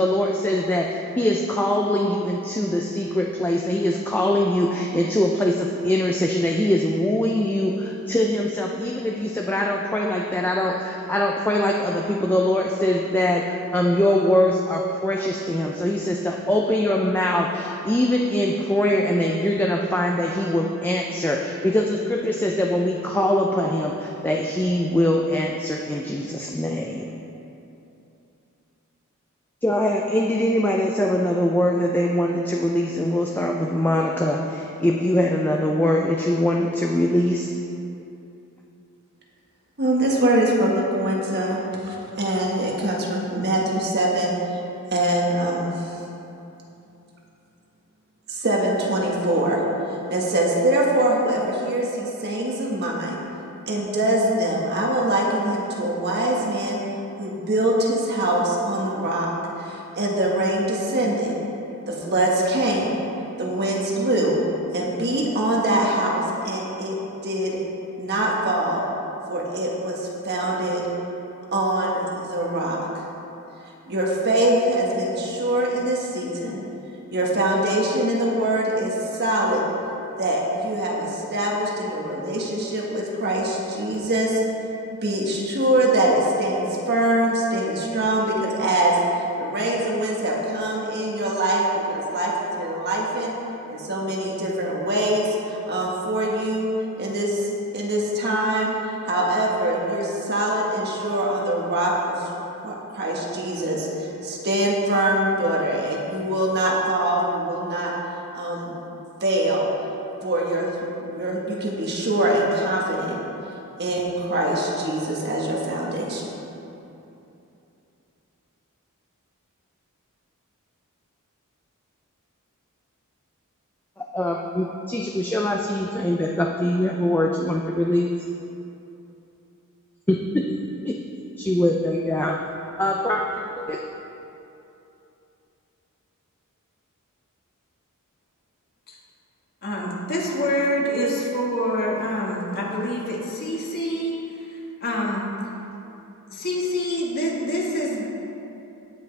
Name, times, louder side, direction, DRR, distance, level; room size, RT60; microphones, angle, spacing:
voice 1, 0.0-27.1 29.6-37.5 124.0-128.1 130.1-130.4 130.8-130.9 131.4-132.4 132.8-133.8, left 1 dB, 10° left, -1 dB, 0.5 m, -22 dB
voice 2, 39.8-44.3 44.9-45.7 48.3-49.6 50.1-53.2 53.7-56.8 57.2-59.3 59.6-61.3 61.9-63.0 63.4-64.4 64.7-67.6 68.0-68.8 69.3-70.8 71.5-72.8 73.9-76.6 77.1-79.7 80.2-84.4 85.0-89.0 89.4-93.4 93.7-96.7 97.0-102.2 102.6-107.9 108.3-108.7 109.2-109.7 110.2-110.8 111.1-113.2 113.8-116.4, right 1 dB, 50° right, -2 dB, 1.5 m, -23 dB
voice 3, 139.6-144.2 144.8-145.3 146.3-148.1, equal, 45° left, -3 dB, 1.9 m, -26 dB
17.5 x 6.0 x 3.4 m, 2.9 s
head